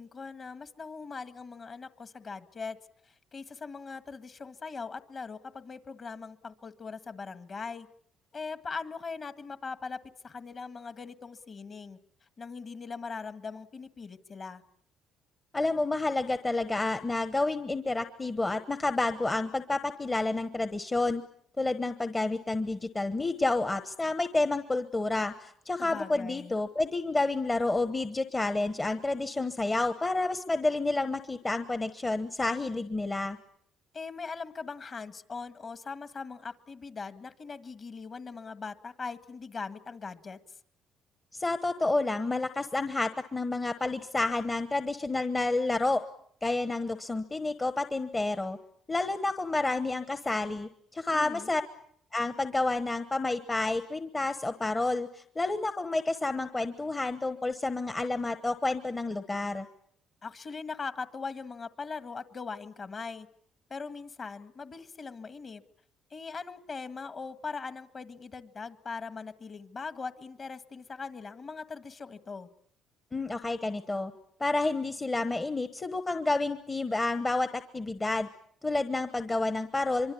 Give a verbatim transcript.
ko na mas nahuhumaling ang mga anak ko sa gadgets kaysa sa mga tradisyong sayaw at laro kapag may programang pangkultura sa barangay. Eh, paano kaya natin mapapalapit sa kanila ang mga ganitong sining nang hindi nila mararamdamang pinipilit sila? Alam mo, mahalaga talaga ah, na gawing interaktibo at makabago ang pagpapakilala ng tradisyon tulad ng paggamit ng digital media o apps na may temang kultura. Tsaka bukod Sabagay. dito, pwedeng gawing laro o video challenge ang tradisyong sayaw para mas madali nilang makita ang koneksyon sa hilig nila. Eh, may alam ka bang hands-on o sama-samang aktibidad na kinagigiliwan ng mga bata kahit hindi gamit ang gadgets? Sa totoo lang, malakas ang hatak ng mga paligsahan ng tradisyonal na laro, gaya ng luksong tinik o patintero, lalo na kung marami ang kasali, tsaka Mhm. masarap ang paggawa ng pamaypay, kwintas o parol, lalo na kung may kasamang kwentuhan tungkol sa mga alamat o kwento ng lugar. Actually, nakakatuwa yung mga palaro at gawaing kamay. Pero minsan, mabilis silang mainip. Eh, anong tema o paraan ang pwedeng idagdag para manatiling bago at interesting sa kanila ang mga tradisyong ito? Hmm, okey ganito, para hindi sila mainip, subukang gawing team ang bawat aktibidad, tulad ng paggawa ng parol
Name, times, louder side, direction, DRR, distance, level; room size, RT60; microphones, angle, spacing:
voice 1, 0.0-2.8 3.0-7.9 8.3-10.0 10.2-12.0 12.4-14.6 25.8-26.6 33.9-40.4 51.1-51.5 60.2-63.3 63.7-65.6 66.1-72.5, left 4 dB, 35° left, 11 dB, 1.8 m, -40 dB
voice 2, 15.5-21.2 21.6-33.4 41.3-46.0 46.4-48.6 48.9-51.6 52.1-59.7 73.1-74.1 74.4-78.3 78.6-80.1, left 2 dB, 15° left, 9 dB, 1.1 m, -29 dB
24.5 x 24.0 x 8.5 m, 0.65 s
cardioid pair, 130°, 0 cm